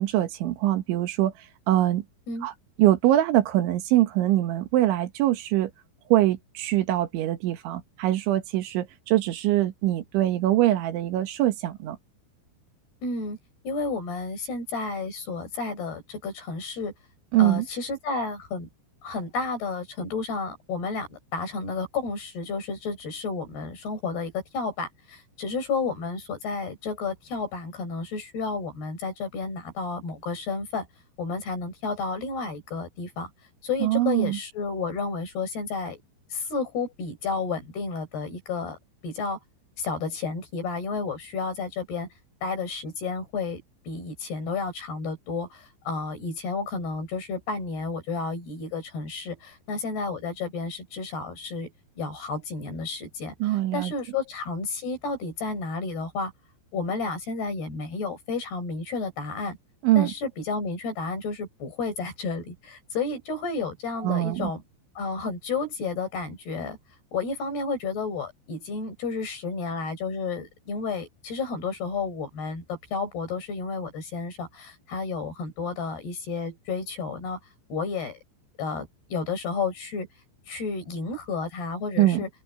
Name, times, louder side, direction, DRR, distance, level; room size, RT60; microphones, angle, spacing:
voice 1, 0.0-1.3 1.7-2.0 2.4-2.5 2.8-5.7 6.1-12.0 17.3-17.7 33.8-34.4 53.4-53.9 59.8-60.1 64.0-64.5 82.0-82.2, right 14 dB, 85° right, 4.0 m, -23 dB
voice 2, 13.0-13.4 13.6-16.9 17.4-18.7 19.0-30.9 31.2-33.3 33.6-36.0 36.3-38.8 39.0-39.4 39.8-42.1 42.4-43.6 43.9-51.7 52.0-53.3 53.7-56.3 56.7-59.6 60.0-64.6 65.0-66.8 67.1-77.4 77.7-78.2 78.6-80.1 80.5-82.3, left 4 dB, 60° left, 7.9 m, -31 dB
open air
omnidirectional pair, 5.3 m